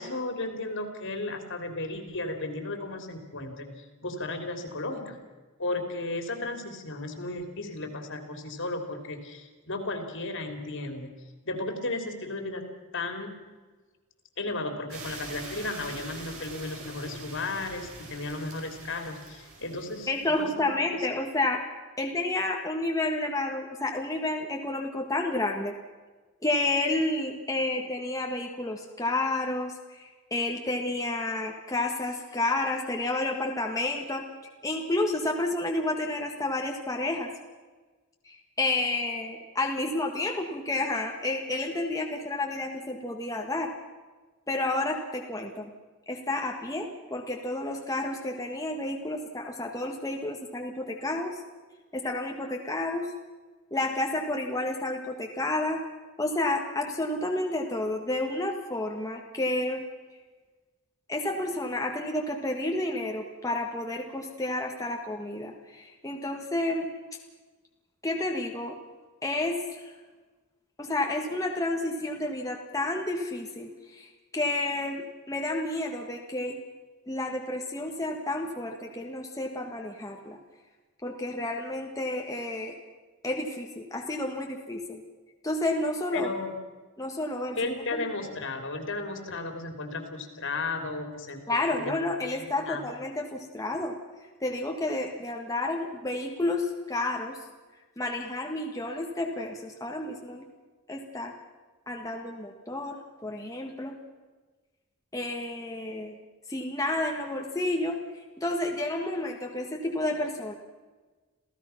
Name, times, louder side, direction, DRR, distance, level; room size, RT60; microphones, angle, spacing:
voice 1, 0.0-3.7 4.0-5.2 5.6-11.1 11.5-12.6 12.9-13.3 14.4-20.1 20.4-20.7 86.1-86.5 87.6-92.0 92.3-92.8, left 2 dB, 60° left, 5 dB, 3.3 m, -34 dB
sound 1, 14.9-20.5, right 3 dB, 70° right, 6.2 m, -44 dB
voice 2, 20.1-21.6 22.0-25.7 26.4-37.3 38.3-43.7 44.5-45.7 46.1-51.3 51.9-53.1 53.7-55.8 56.2-59.8 61.1-66.9 68.0-68.8 69.2-69.9 70.8-76.6 77.1-80.4 81.0-82.8 83.2-85.0 85.4-86.3 87.0-88.3 91.5-93.9 94.4-97.4 98.0-100.5 100.9-101.3 101.9-104.0 105.1-106.2 106.5-108.0 108.4-110.5, left 2 dB, 15° left, 1 dB, 1.7 m, -30 dB
27.5 x 16.5 x 5.9 m, 1.3 s
head